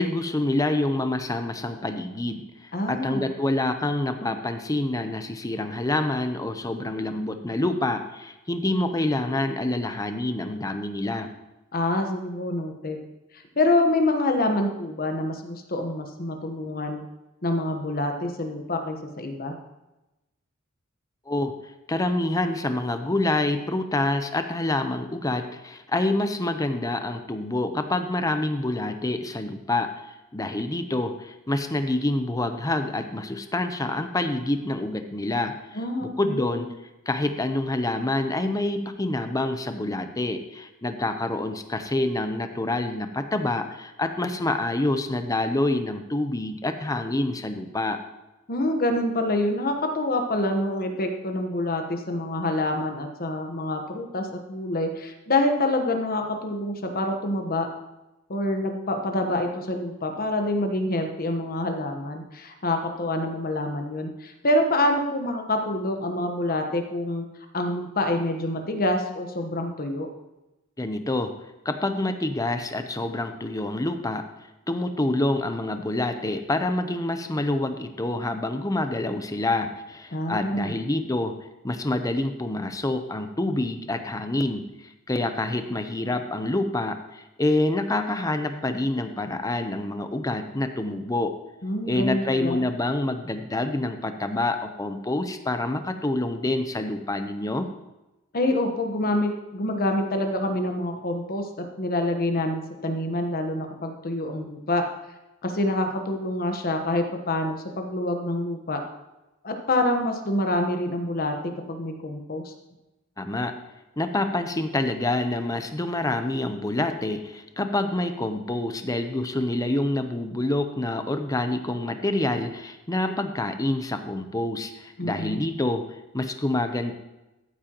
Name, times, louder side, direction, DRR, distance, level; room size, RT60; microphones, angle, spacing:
voice 1, 0.0-11.3 21.3-21.5 21.9-29.9 30.3-35.6 36.0-36.7 37.1-48.0 70.8-71.3 71.6-74.3 74.7-81.4 81.6-91.4 91.9-97.7 113.2-113.6 114.0-126.9, left 2 dB, 15° left, 8 dB, 0.7 m, -27 dB
voice 2, 2.7-3.3 11.7-13.1 13.3-17.0 17.4-19.5 35.7-36.7 48.5-57.7 58.3-67.2 67.5-70.1 80.1-80.8 91.6-92.6 98.3-104.9 105.4-108.8 109.4-112.5 125.0-125.4, left 1 dB, 45° left, 5 dB, 1.2 m, -26 dB
14.0 x 8.7 x 3.0 m, 1.0 s
head